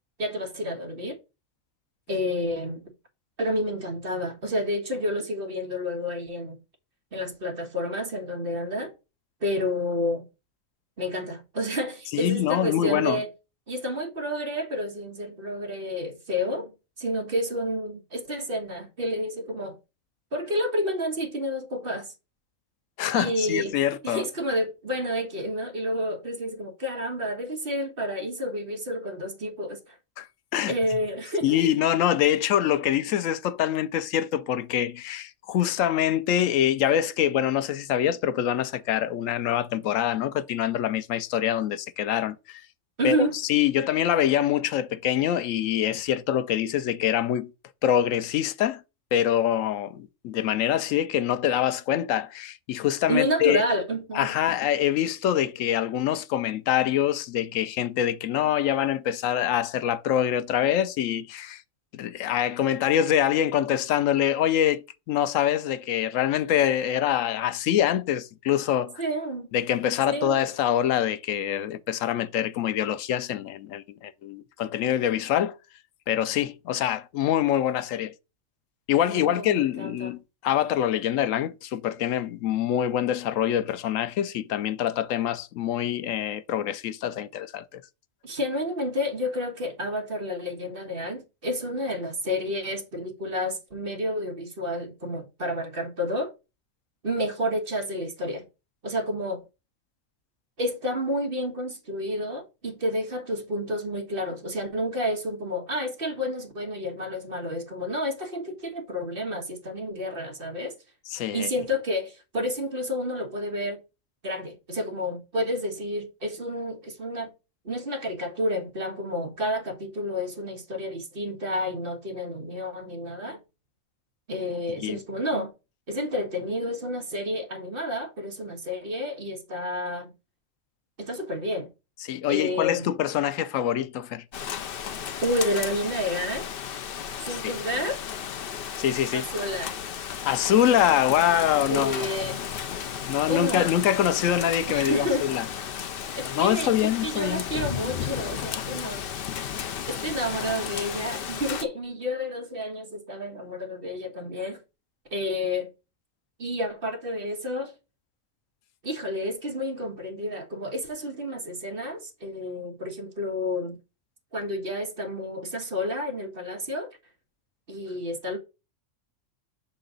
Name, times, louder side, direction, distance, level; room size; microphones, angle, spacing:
voice 1, 0.2-1.2 2.1-2.8 3.4-6.6 7.1-8.9 9.4-10.3 11.0-13.3 13.7-16.7 17.0-19.8 20.3-22.1 23.1-29.9 30.7-31.6 43.0-43.3 53.1-54.3 69.0-69.5 70.1-70.4 79.1-80.1 88.2-96.3 97.0-98.4 98.8-99.4 100.6-110.7 111.3-113.8 114.2-117.3 117.6-123.4 124.3-125.5 125.9-130.1 131.0-131.7 132.3-132.9 135.2-136.4 137.2-138.0 139.1-139.8 141.7-142.4 143.3-143.7 144.7-145.2 146.1-146.7 147.0-149.0 149.9-154.6 155.1-155.7 156.4-157.7 158.8-163.8 164.3-166.9 167.7-168.4, left 1 dB, 45° right, 1.7 m, -30 dB
voice 2, 12.1-13.2 23.0-24.3 30.2-30.3 30.5-30.7 31.4-42.6 43.0-47.5 47.8-48.8 49.1-53.6 54.1-61.6 61.9-69.0 69.5-75.6 76.1-78.1 78.9-87.8 111.1-111.5 124.8-125.0 132.0-134.2 137.3-137.5 138.8-139.2 140.3-142.1 143.1-145.5 146.3-147.5 148.6-148.7 149.6-149.8, left 10 dB, 80° left, 1.0 m, -25 dB
Rain, 134.3-151.7, left 8 dB, 60° left, 0.7 m, -34 dB
6.7 x 4.0 x 3.8 m
omnidirectional pair, 1.3 m